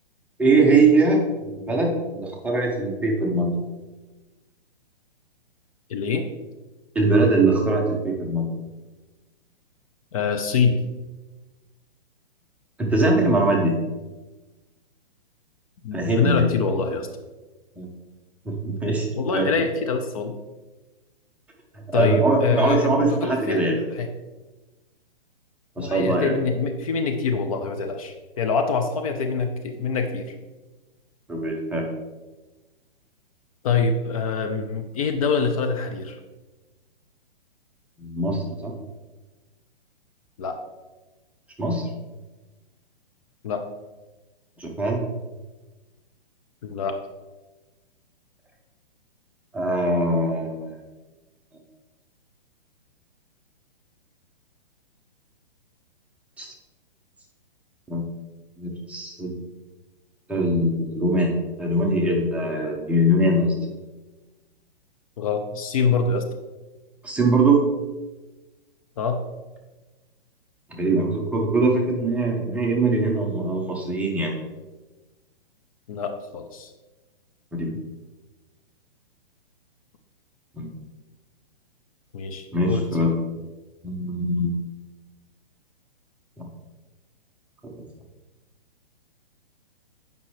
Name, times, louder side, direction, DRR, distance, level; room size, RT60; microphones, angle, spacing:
voice 1, 0.4-3.6 6.9-8.5 12.8-13.8 15.9-16.5 17.8-17.9 18.5-19.5 21.7-23.7 25.8-26.3 31.3-31.9 38.0-38.7 41.6-41.8 44.6-45.1 49.5-50.8 56.4-56.5 57.9-58.0 58.6-59.4 60.3-63.6 67.0-67.6 70.7-74.3 77.5-77.8 80.6-80.7 82.5-83.1 83.8-84.6 86.4-86.5 87.6-87.8, right 2 dB, 5° right, -1 dB, 0.7 m, -22 dB
voice 2, 5.9-6.3 10.1-10.8 15.8-17.1 19.2-20.3 21.9-24.1 25.8-30.3 33.6-36.2 40.4-40.6 43.4-43.7 46.6-47.0 65.2-66.3 69.0-69.2 75.9-76.7 82.1-82.8, left 5 dB, 35° left, 5 dB, 0.6 m, -25 dB
8.2 x 5.2 x 3.1 m, 1.2 s
figure-of-eight pair, 120°, 29 cm